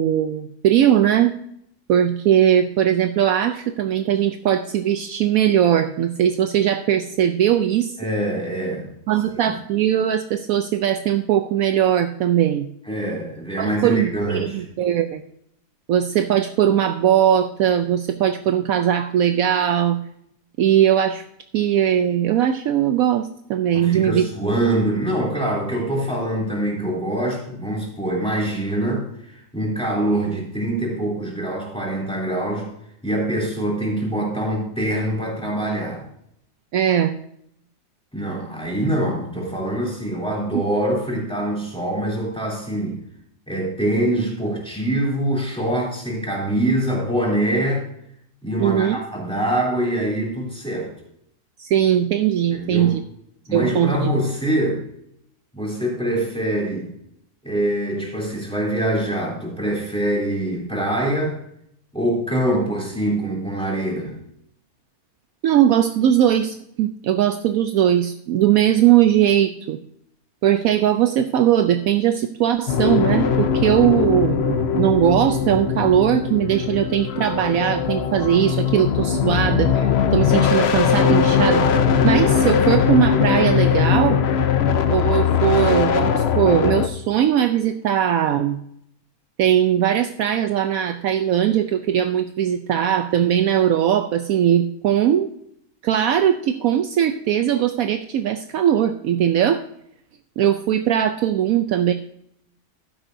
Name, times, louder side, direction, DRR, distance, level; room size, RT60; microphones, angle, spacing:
voice 1, 0.0-1.3 1.9-7.9 9.1-12.7 13.6-15.2 15.9-20.0 20.6-21.2 21.5-24.2 36.7-37.1 40.5-40.7 48.6-49.0 51.6-53.0 53.5-54.2 65.4-69.8 70.4-81.7 82.0-84.2 84.9-88.6 89.4-95.3 95.8-99.6 100.4-101.9, right 10 dB, 70° right, 8 dB, 1.0 m, -19 dB
voice 2, 8.0-8.9 9.5-9.6 12.9-14.6 23.7-32.7 33.0-36.0 38.1-43.0 43.5-47.9 48.4-50.9 52.5-52.9 53.5-54.9 55.5-56.9 57.4-61.4 61.9-64.2, right 1 dB, 5° left, -3 dB, 3.0 m, -24 dB
sound 1, 72.7-86.9, left 7 dB, 55° left, 0.8 m, -20 dB
12.5 x 10.0 x 2.6 m, 0.72 s
omnidirectional pair, 1.6 m